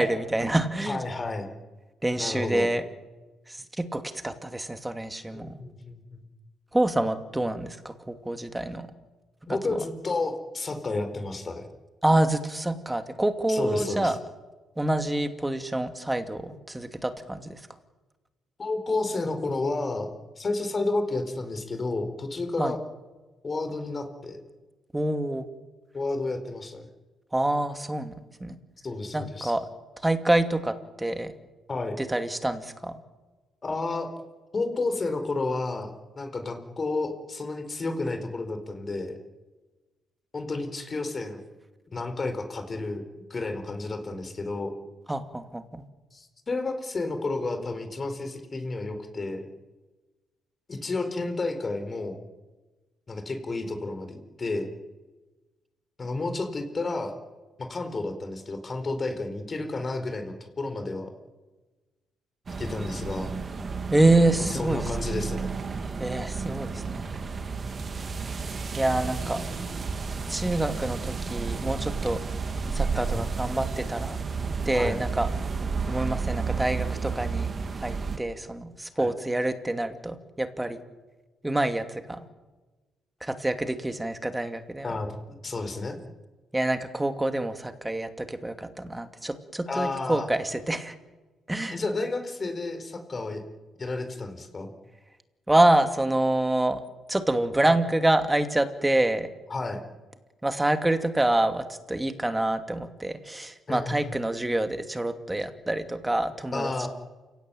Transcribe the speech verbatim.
るみたいなはいはい練習で結構きつかったですね、その練習も。コウさんはどうなんですか、高校時代の部活は。僕はずっとサッカーやってましたね。ああ、ずっとサッカーで。高そうです校じゃそうです。あ同じポジション、サイドを続けたって感じですか。高校生の頃は最初サイドバックやってたんですけど、途中からはい。フォワードになっておお。フォワードをやってましたね。ああ、そうなんですね。そうですなんそうです。か、大会とかってはい。出たりしたんですか。ああ、高校生の頃はなんか学校そんなに強くないところだったんで、本当に地区予選何回か勝てるぐらいの感じだったんですけど、はあはあはあは中学生の頃が多分一番成績的には良くて、一応県大会もなんか結構いいところまで行って、なんかもうちょっと行ったら、まあ、関東だったんですけど、関東大会に行けるかなぐらいのところまでは行けたんですが、ええー、すまあそんな感ごいですね。じですね。ええー、すごいですね。いやーなんか、中学の時、もうちょっとサッカーとか頑張ってたら、で、なんはい。か、思いますね。なんか大学とかに入って、そのスポーはい。ツやるってなると、やっぱり上手いやつが活躍できるじゃないですか、大学では。ああ、そうですね。いや、なんか高校でもサッカーやっとけばよかったなって、ちょ、ちょっとだけ後悔しああ、てて えじゃあ大学生でサッカーはややられてたんですか？は、その、ちょっともうブランクが空いちゃって、はい。まあサークルとかはちょっといいかなって思って、うんうんまあ体育のうん。授業でちょろっとやったりとか、友達ああ、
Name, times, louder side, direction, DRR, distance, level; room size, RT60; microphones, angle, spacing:
voice 1, 0.0-1.0 2.0-2.8 3.8-5.6 6.7-8.9 12.0-14.2 14.8-17.6 22.6-22.7 24.9-25.4 27.3-28.1 28.4-28.6 29.1-29.7 30.0-31.3 32.0-32.9 45.1-45.8 63.9-64.9 66.0-67.1 68.8-69.4 70.3-72.2 72.7-74.2 74.6-75.3 75.9-80.8 81.4-82.2 83.2-84.9 86.5-90.9 91.5-91.8 95.5-96.8 97.1-99.3 100.4-106.9, right 1 dB, 10° right, 8 dB, 2.5 m, -26 dB
voice 2, 0.9-1.5 2.2-2.7 5.3-6.2 9.5-11.7 13.5-14.2 18.6-20.1 20.4-22.8 23.4-24.4 25.9-26.9 28.8-29.5 31.7-32.0 33.6-34.1 34.5-39.2 40.3-41.4 41.9-44.7 46.1-49.5 50.7-52.2 53.1-54.7 56.0-57.1 57.6-61.1 62.6-63.4 64.5-65.5 72.9-73.2 74.7-75.0 78.9-79.1 84.8-85.2 85.4-86.0 89.7-90.3 91.7-93.4 93.8-94.7 99.5-99.8 103.7-104.1 106.5-106.9, left 3 dB, 35° left, 7 dB, 4.5 m, -31 dB
sound 1, 62.5-78.2, right 5 dB, 40° right, 2.6 m, -31 dB
28.5 x 17.0 x 9.2 m, 1.2 s
cardioid pair, 90°, 0 cm